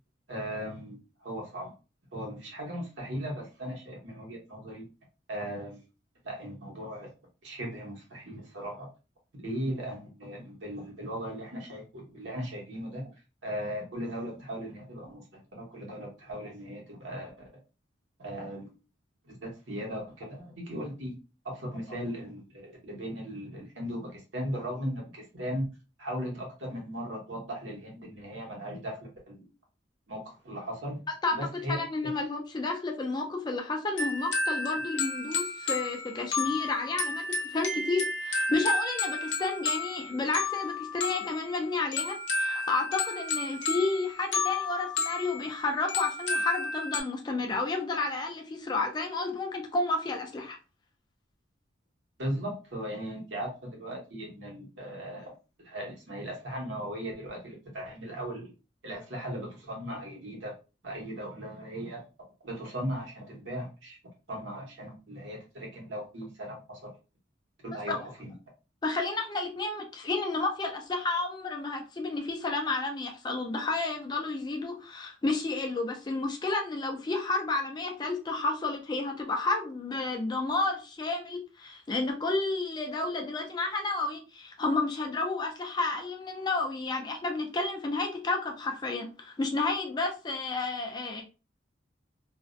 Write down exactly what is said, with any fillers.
آم، هو صعب. هو مفيش حاجة مستحيلة، بس أنا شايف من وجهة نظري آم، لا، الموضوع شبه مستحيل الصراحة. ليه؟ لأن بال- بالوضع اللي احنا شايفه اللي احنا شايفينه ده، آه، كل دولة بتحاول إن هي تبقى مسيطرة، كل دولة بتحاول إن هي تبقى آم، بالذات سيادة وكده. اديكي قلتي ابسط مثال ال- اللي بين ال- الهند وباكستان، بالرغم ان باكستان حاولت اكتر من مرة توضح للهند ان هي ملهاش دخل في الموقف اللي حصل. بس تعتقد فعلا هي ان ملهمش دخل في الموقف اللي حصل؟ ما هو مقتل برضو الهندوس في في كشمير عليه علامات استفهام كتير. مش هنقول ان باكستان يعني، بالعكس ان باكستان هي كمان مجني عليها. اعتقد ان في حد تاني ورا السيناريو بيحركوا عشان الحرب تفضل مستمرة، او يفضل على الاقل في صراع. زي ما قلت ممكن تكون مافيا الاسلحة. بالظبط. هو يعني انت عارفة دلوقتي ان ال- آه، اسمها ايه الاسلحة النووية دلوقتي اللي بتتعمل، او ال- الاسلحة اللي بتصنع جديدة في اي دولة، هي بتصنع عشان تتباع، مش بتصنع عشان اللي هي تتركن لو في سلام حصل. دول هيروحوا فين؟ فخلينا احنا الاتنين متفقين ان مافيا الأسلحة عمر ما هتسيب ان في سلام عالمي يحصل، والضحايا يفضلوا يزيدوا مش يقلوا. بس المشكلة ان لو في حرب عالمية تالتة حصلت، هي هتبقى حرب دمار شامل. لان كل دولة دلوقتي معاها نووي. هما مش هيضربوا بأسلحة اقل من النووي. يعني احنا بنتكلم في نهاية الكوكب حرفيا، مش نهاية بس آه، آه،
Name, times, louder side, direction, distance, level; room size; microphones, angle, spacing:
voice 1, 0.3-1.7 2.1-4.8 5.3-5.8 6.2-7.1 7.4-8.9 9.4-13.1 13.4-17.5 18.2-18.7 19.2-21.2 21.4-25.7 26.0-29.5 30.1-31.0 31.3-31.8 52.2-55.3 55.6-58.5 58.8-60.5 60.8-62.0 62.4-64.0 64.3-66.9 67.7-68.3, equal, 75° right, 1.0 m, -37 dB
voice 2, 31.7-50.6 67.9-68.0 68.8-91.2, left 3 dB, 20° left, 0.4 m, -31 dB
sound 1, 34.0-47.0, left 3 dB, 65° left, 0.7 m, -32 dB
2.4 x 2.0 x 2.5 m
head